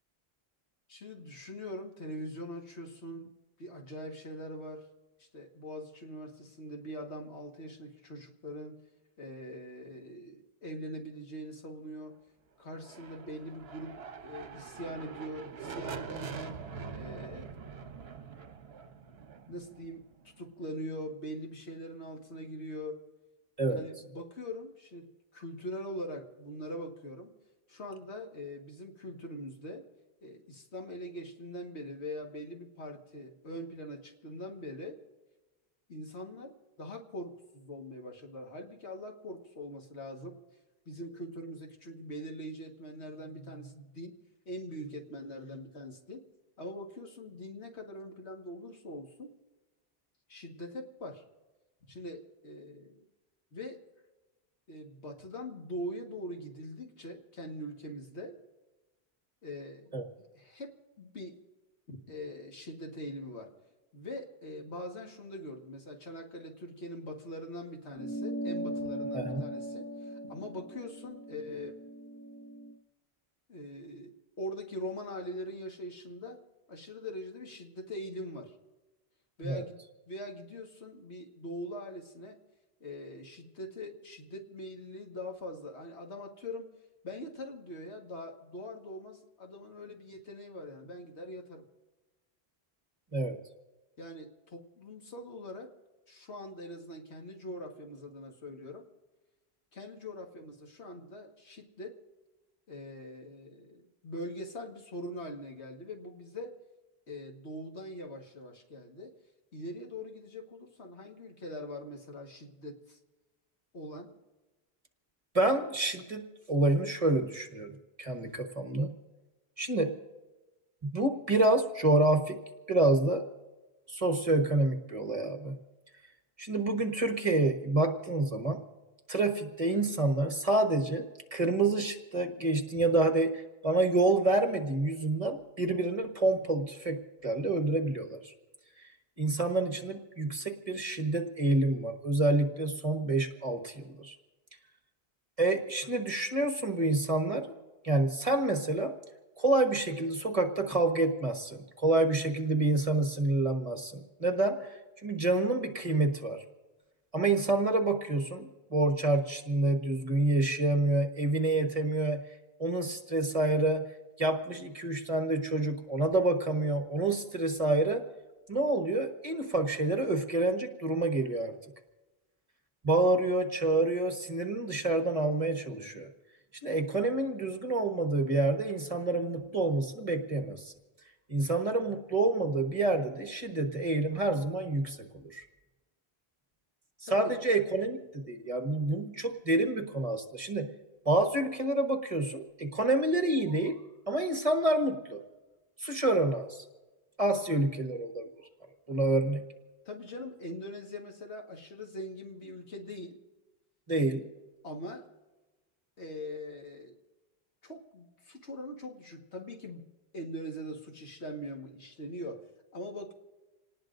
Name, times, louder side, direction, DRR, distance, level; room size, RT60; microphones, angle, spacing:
voice 1, 0.9-3.3 3.6-4.9 5.2-8.8 9.2-12.1 12.6-14.0 14.2-17.5 19.5-20.0 20.4-23.0 23.7-27.3 27.7-29.9 30.2-35.0 35.9-36.5 36.8-40.4 40.9-44.1 44.5-46.2 46.6-49.3 50.3-51.2 51.9-53.0 53.5-53.8 54.7-58.3 59.4-59.9 60.2-61.3 61.9-63.5 63.9-71.7 73.5-74.1 74.4-76.4 76.7-78.5 79.4-79.8 80.1-82.4 82.8-86.7 87.0-91.6 94.0-95.7 96.1-98.8 99.7-102.0 102.7-106.5 107.1-109.1 109.5-113.0 113.7-114.1 187.1-187.4 197.5-197.6 199.9-203.2 204.6-205.1 206.0-207.0 207.6-209.8 210.1-212.5 212.7-213.1, equal, 85° left, 2 dB, 1.9 m, -42 dB
sound 1, 12.7-20.5, right 6 dB, 75° right, 1.1 m, -44 dB
sound 2, 68.0-72.8, right 1 dB, 15° left, 0.5 m, -39 dB
voice 2, 115.3-116.2 116.5-117.7 118.0-118.9 119.6-119.9 120.8-122.4 122.7-123.2 123.9-125.5 126.4-128.6 129.1-131.1 131.3-138.3 139.2-144.1 145.4-147.5 147.8-148.9 149.4-156.4 157.1-162.2 162.6-163.8 164.2-168.0 168.5-171.5 172.8-176.1 176.6-180.7 181.3-185.4 187.1-188.0 188.3-190.7 191.0-193.8 194.1-195.2 195.8-196.6 197.2-198.3 198.9-199.4 203.9-204.2, right 2 dB, 35° right, 4 dB, 1.4 m, -28 dB
27.5 x 19.0 x 2.6 m, 1.1 s
omnidirectional pair, 1.1 m